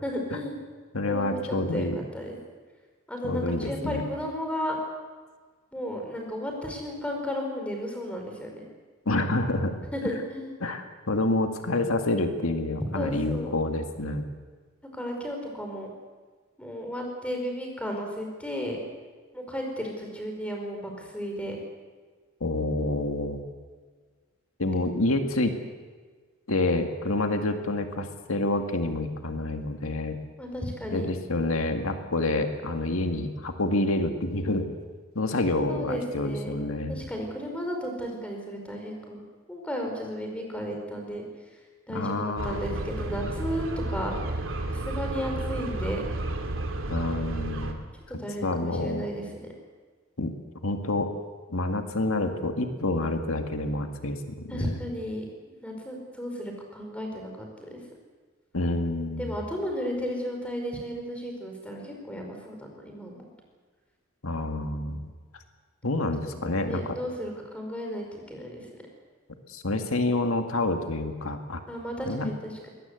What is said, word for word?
それはちょうど良かったです。あとちょうどいいなんかちょやっぱり子ですね。供が、もうなんか終わった瞬間からもう眠そうなんですよね。子供を疲れさせるっていう意味ではかなり有そうそう。効ですね。だから今日とかも、もう終わってベビーカー乗せて、もう帰ってる途中にはもう爆睡で、おー。でも家着いて車でずっと寝かせるわけにもいかないので、まあ確かに、あれですよね、抱っこであの家に運び入れるっていう農作業がそうです必要ですよね。ね。確かに車だと確かにそれ大変かも。今回はちょっとベビーカーで行ったんで大丈夫だったんですけど、あ夏とかさすがに暑いんで、あ、うん。ちょっと大夏は変かもしれないですもね。う、本当、真夏になるといっぷん歩くだけでも暑いですもん確かね。に、夏どうするか考えてなかったです。うでもん。頭濡れてる状態でチャイルドシート乗せたら結構やばそうだな、今思うと。ああ、どうなんですかね。なんね、どうか、するか考えないといけないですね。それ専用のタオルというか、あ、まああ、確かにな、確かに。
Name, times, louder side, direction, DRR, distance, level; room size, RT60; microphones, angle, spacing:
voice 1, 0.0-0.5 1.1-2.3 3.1-4.8 5.7-8.6 9.9-10.5 12.9-13.6 14.9-15.9 16.6-18.8 19.3-21.6 30.4-31.1 35.7-36.5 36.9-39.2 39.5-41.2 41.9-44.1 44.7-46.0 48.1-49.5 54.5-55.2 55.6-57.8 59.2-63.2 66.6-68.8 71.7-72.7, equal, 5° left, 2 dB, 4.8 m, -34 dB
voice 2, 0.9-2.0 3.2-4.0 9.1-9.7 10.6-14.2 22.4-23.4 24.6-25.6 26.5-30.2 30.9-34.7 35.2-37.0 41.9-42.6 46.9-47.8 48.4-49.1 50.2-50.3 50.6-51.1 51.5-54.8 58.5-59.3 64.2-65.1 65.8-67.0 69.5-71.6 72.1-72.3, left 2 dB, 85° left, 6 dB, 2.0 m, -28 dB
sound 1, 42.4-47.7, right 1 dB, 70° right, 2.6 m, -32 dB
22.5 x 20.0 x 8.2 m, 1.5 s
head